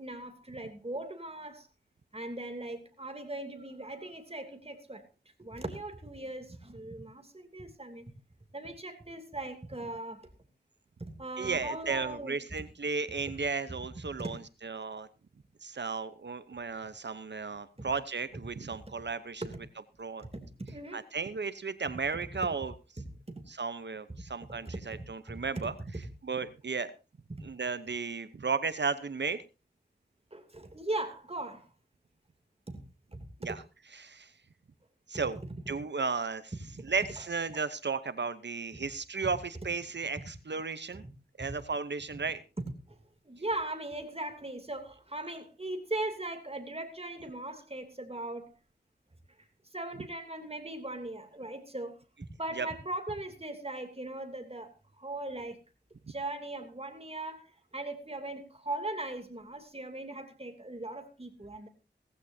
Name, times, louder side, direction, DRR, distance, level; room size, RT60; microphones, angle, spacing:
voice 1, 0.0-1.7 2.1-5.0 5.4-8.0 8.5-10.3 11.0-12.4 13.3-13.4 14.2-14.4 17.8-17.9 19.4-19.5 20.2-21.0 23.3-23.4 24.1-26.1 27.3-27.4 30.3-31.7 32.7-32.8 33.1-33.6 35.5-35.7 36.5-36.9 37.5-37.6 38.7-38.9 39.2-39.3 40.2-40.3 40.9-41.1 41.4-41.6 42.6-43.0 43.2-48.5 49.7-55.6 56.1-61.7, right 2 dB, 30° right, 6 dB, 2.9 m, -39 dB
voice 2, 11.4-14.4 14.6-15.1 15.6-19.4 20.0-20.3 20.9-22.7 23.5-25.7 26.2-26.9 27.5-29.4 33.4-33.6 33.9-34.3 35.1-35.4 35.7-36.5 36.9-41.0 41.4-42.4 52.5-52.7, right 4 dB, 70° right, 13 dB, 0.8 m, -34 dB
17.5 x 15.0 x 2.7 m, 0.30 s
wide cardioid pair, 50°, 19 cm